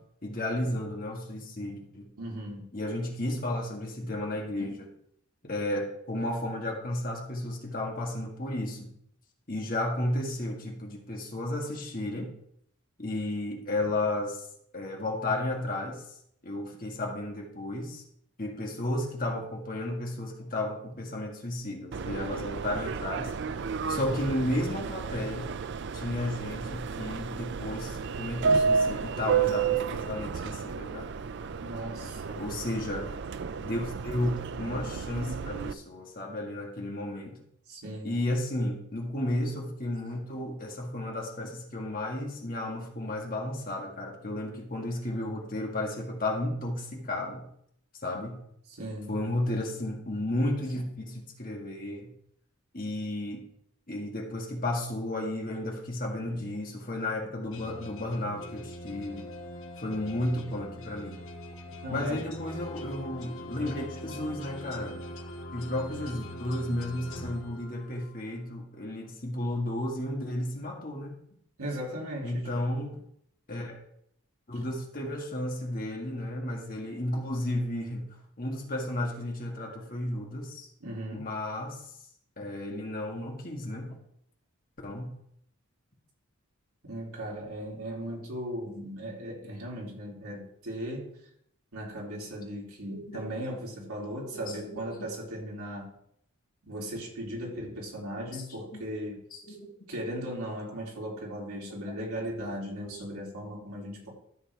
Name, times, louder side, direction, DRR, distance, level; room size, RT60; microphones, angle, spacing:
voice 1, 0.2-2.1 2.7-4.9 5.4-8.9 9.5-12.3 13.0-14.5 14.7-16.0 16.4-18.0 18.4-23.3 23.9-25.5 25.9-31.1 32.4-33.1 33.6-37.4 38.0-47.5 48.0-48.4 49.1-52.1 52.7-53.4 53.9-59.3 59.8-61.2 61.9-65.0 65.5-71.2 72.2-73.0 73.5-73.8 74.5-78.1 78.4-80.7 81.1-81.8 82.4-84.0 84.8-85.1 92.9-93.2 94.3-95.1 98.3-98.4 98.7-98.9 99.3-99.7 101.9-102.3 102.8-102.9, left 1 dB, 40° left, 0 dB, 1.9 m, -33 dB
voice 2, 2.2-2.7 31.6-32.4 37.7-38.2 48.7-49.1 61.8-62.2 71.6-72.5 80.8-81.3 86.8-91.1 91.7-95.9 96.6-99.2 99.9-104.1, equal, 80° right, -3 dB, 3.3 m, -37 dB
Subway metro underground, 21.9-35.7, right 5 dB, 50° right, 0.4 m, -31 dB
sound 1, 57.5-68.2, equal, 60° left, 1.1 m, -42 dB
13.0 x 6.9 x 3.6 m, 0.71 s
head